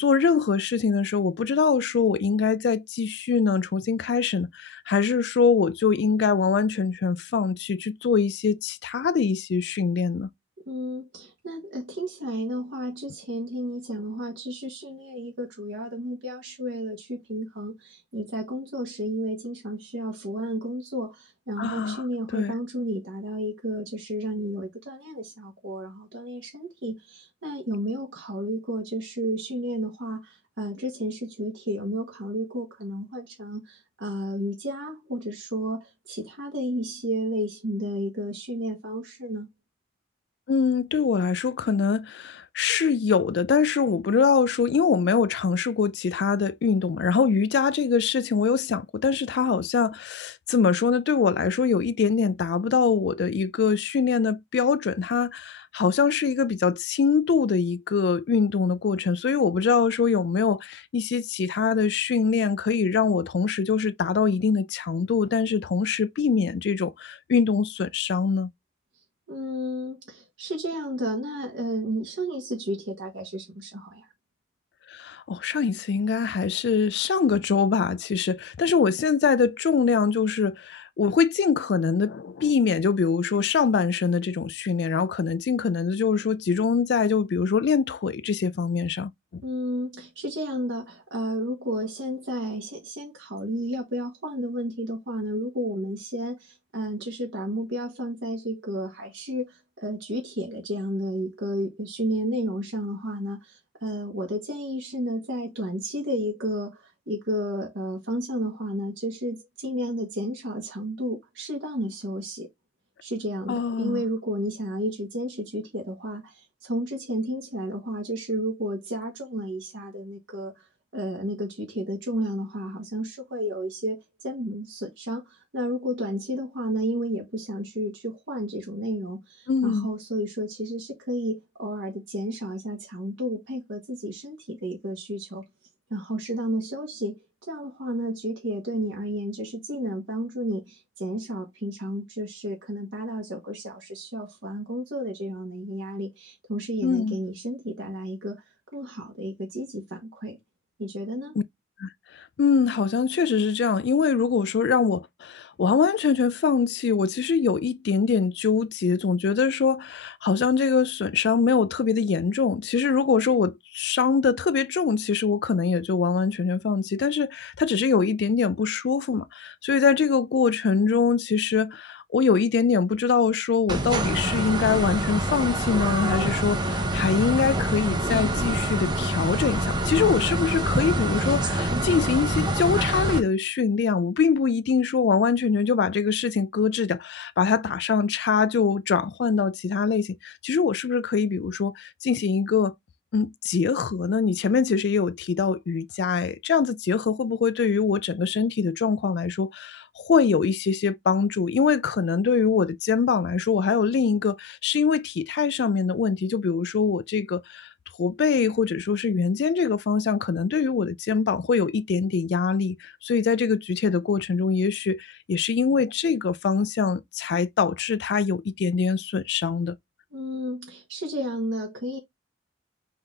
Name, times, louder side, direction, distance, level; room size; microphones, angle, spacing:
voice 1, 0.0-10.3 21.6-22.0 22.3-22.5 40.5-68.5 74.9-89.4 113.5-114.0 129.5-129.9 146.8-147.2 151.8-151.9 152.1-192.7 193.1-207.7 208.0-219.8, left 6 dB, 60° left, 0.3 m, -23 dB
voice 2, 10.7-39.5 69.3-74.1 89.4-112.5 113.0-120.6 120.9-135.4 135.9-137.2 137.5-148.4 148.7-150.4 150.8-151.4 220.1-222.0, equal, 85° right, 1.4 m, -32 dB
sound 1, 173.7-183.2, right 1 dB, 25° right, 0.8 m, -26 dB
5.7 x 2.7 x 3.4 m
head